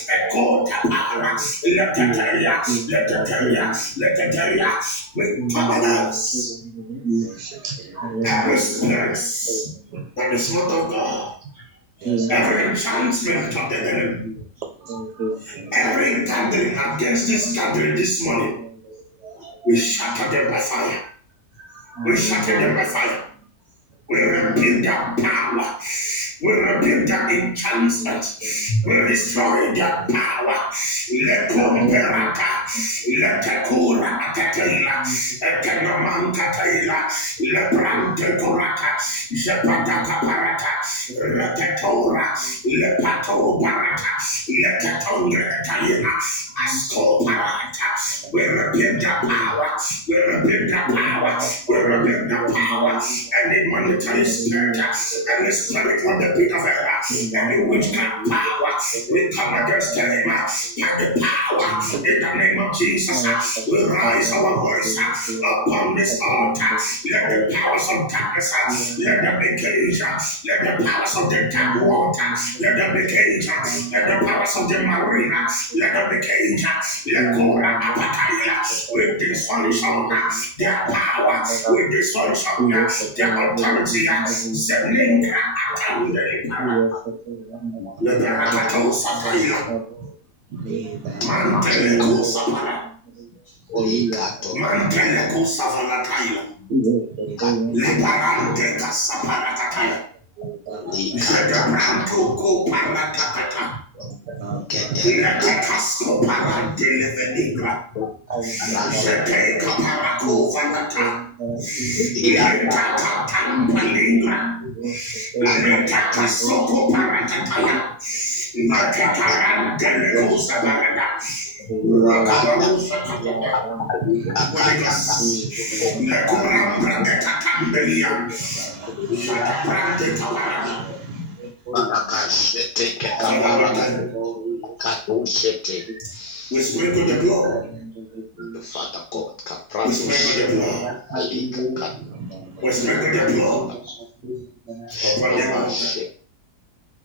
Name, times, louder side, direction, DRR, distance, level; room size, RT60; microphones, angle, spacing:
voice 1, 0.0-6.6 8.2-9.7 10.2-11.3 12.0-14.3 15.7-18.6 19.3-21.1 22.0-23.3 24.1-86.8 88.0-89.8 91.2-92.9 94.5-96.5 97.7-100.0 101.1-103.8 105.0-107.8 108.4-111.2 111.6-121.6 121.9-123.6 124.5-128.8 129.1-130.9 133.3-134.1 136.5-137.8 139.8-141.0 142.6-143.7 145.0-145.9, equal, 50° left, -4 dB, 0.7 m, -21 dB
voice 2, 1.1-1.4 2.0-2.2 2.7-2.9 3.1-3.7 5.4-6.1 6.3-7.3 8.0-9.0 9.5-9.6 12.0-12.6 12.9-13.0 13.8-13.9 14.2-14.3 14.9-16.0 18.3-18.5 19.2-19.8 21.6-22.7 24.2-24.6 28.0-28.5 31.6-32.3 35.0-35.2 37.9-38.0 39.8-40.0 41.3-41.5 44.8-44.9 47.2-47.4 49.3-49.5 50.9-53.0 54.1-54.8 55.1-55.5 57.1-58.5 58.9-59.0 59.5-60.2 61.6-61.7 63.1-63.4 64.0-64.3 64.8-64.9 65.3-65.4 66.1-66.6 67.3-67.5 68.7-69.2 71.5-72.0 73.7-74.2 75.3-75.5 77.2-78.0 78.9-79.1 79.7-80.2 80.6-80.7 81.5-81.7 82.6-84.0 84.4-84.6 85.1-85.3 86.6-86.9 87.3-88.7 89.2-89.3 89.7-89.8 90.6-90.9 91.7-92.5 93.2-93.3 93.7-94.2 96.7-98.1 98.5-98.6 100.7-100.9 104.3-104.4 106.1-106.2 107.6-107.7 108.3-109.2 110.2-110.5 111.0-112.8 114.8-114.9 115.3-115.8 116.1-116.5 117.0-117.1 117.7-117.8 118.9-119.0 120.1-120.3 120.6-120.7 121.7-122.4 123.2-123.8 124.2-124.3 125.2-125.5 125.7-126.0 126.5-126.6 129.2-129.5 130.1-130.2 130.7-130.8 131.4-131.9 133.1-133.8 134.1-134.7 135.1-135.2 137.1-137.2 137.5-137.6 138.0-139.2 140.8-141.8 143.5-143.6 144.2-144.9 145.3-145.8, right 4 dB, 65° right, -1 dB, 0.7 m, -26 dB
voice 3, 6.9-8.6 9.9-10.1 10.4-10.6 12.0-12.6 14.8-14.9 15.3-15.7 28.5-28.6 41.5-41.6 47.0-47.3 48.7-48.9 49.4-49.5 61.6-62.0 64.5-64.6 68.2-68.3 71.2-71.4 73.7-73.8 87.9-88.2 88.5-88.7 90.5-91.8 93.9-94.3 97.3-97.4 97.8-97.9 100.4-101.0 104.1-105.5 106.4-106.5 108.7-109.0 111.5-112.3 124.0-126.4 128.4-131.4 136.8-137.3 141.9-142.6 143.1-143.2, right 5 dB, 80° right, 3 dB, 1.1 m, -33 dB
voice 4, 91.4-91.8 93.7-94.6 95.0-95.3 97.4-97.5 97.8-97.9 98.4-98.6 99.8-99.9 100.8-101.9 104.0-104.1 104.5-105.5 108.0-108.1 108.6-109.2 111.6-113.0 114.1-114.2 115.4-115.6 115.9-116.3 118.7-119.4 121.8-122.7 123.5-123.6 123.9-125.2 125.6-125.9 126.3-126.4 127.0-127.1 128.1-128.2 129.0-129.5 130.9-131.3 131.7-134.1 134.8-136.6 138.4-140.5 141.1-141.9 142.9-143.3 144.9-146.0, left 4 dB, 80° left, 1 dB, 1.2 m, -25 dB
3.0 x 2.2 x 3.0 m, 0.41 s
omnidirectional pair, 1.8 m